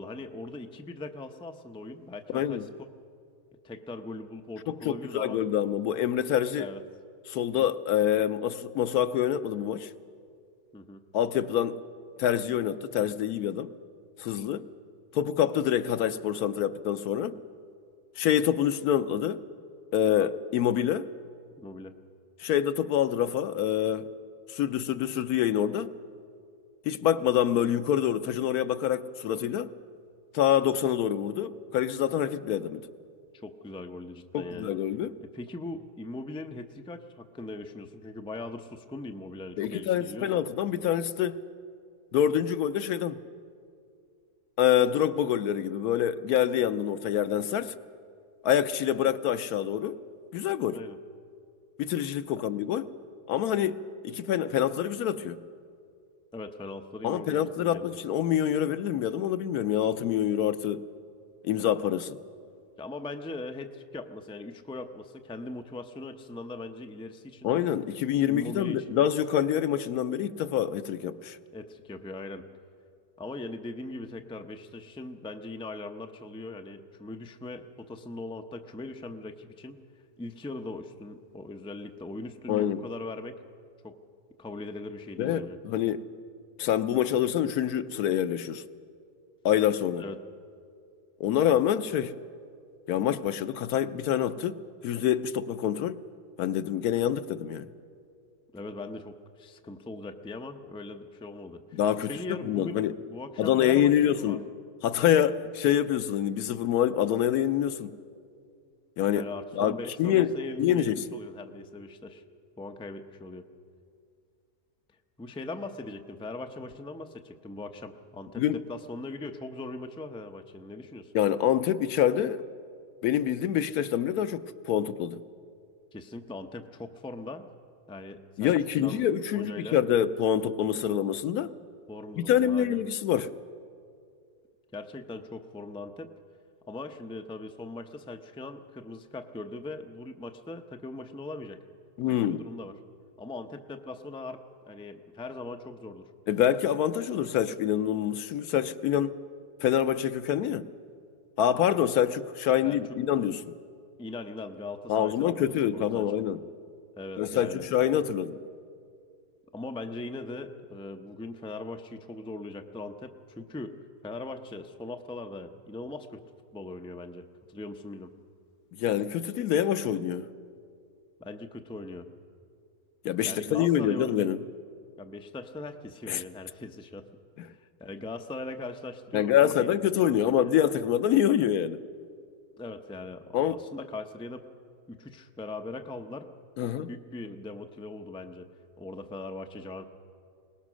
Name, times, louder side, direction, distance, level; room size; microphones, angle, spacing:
voice 1, 0.0-2.6 3.6-5.4 6.6-6.8 10.7-11.0 21.6-22.0 33.3-34.7 35.2-40.4 50.7-51.0 52.3-52.4 56.3-57.8 62.8-67.5 68.2-69.0 71.5-72.4 73.2-79.8 80.2-83.4 83.8-84.0 84.4-85.6 90.0-90.2 98.5-101.8 102.1-104.4 109.1-112.2 112.6-113.5 115.2-121.1 125.9-127.5 127.9-129.1 129.3-129.8 131.9-132.8 134.7-136.1 136.7-141.6 142.0-142.7 143.2-146.1 152.6-152.8 154.0-156.1 157.0-157.7 159.5-163.8 164.0-166.2 166.5-168.1 171.2-172.1 173.2-174.3 175.0-177.0 177.5-179.7 180.0-180.6 182.6-184.5 184.9-186.3 186.6-188.5 188.8-189.8, left 2 dB, 5° left, 0.4 m, -40 dB
voice 2, 2.3-2.7 4.7-6.7 7.3-9.9 11.1-11.8 12.2-13.7 14.2-14.7 15.1-17.4 18.2-19.4 19.9-21.1 22.4-24.1 24.5-25.9 26.8-29.7 30.3-32.9 34.3-35.1 39.6-41.4 42.1-43.2 44.6-47.8 48.4-50.0 50.3-50.8 51.8-52.9 53.3-55.4 57.0-60.8 61.4-62.2 67.4-71.4 82.5-82.8 85.2-86.1 86.6-88.6 89.4-90.0 91.2-92.1 92.9-96.0 96.4-97.7 101.7-102.1 102.4-103.0 103.4-104.4 104.8-108.0 109.0-109.2 109.6-111.0 118.4-118.6 121.1-122.4 123.0-125.2 128.4-131.5 132.3-133.3 142.0-142.4 146.3-149.2 149.6-150.7 151.4-153.5 154.9-156.4 157.2-158.4 168.8-170.3 173.0-174.4 176.1-176.2 179.1-181.8 183.3-183.6 186.6-186.9, left 10 dB, 85° left, 1.2 m, -26 dB
21.5 x 19.0 x 6.2 m
omnidirectional pair, 1.6 m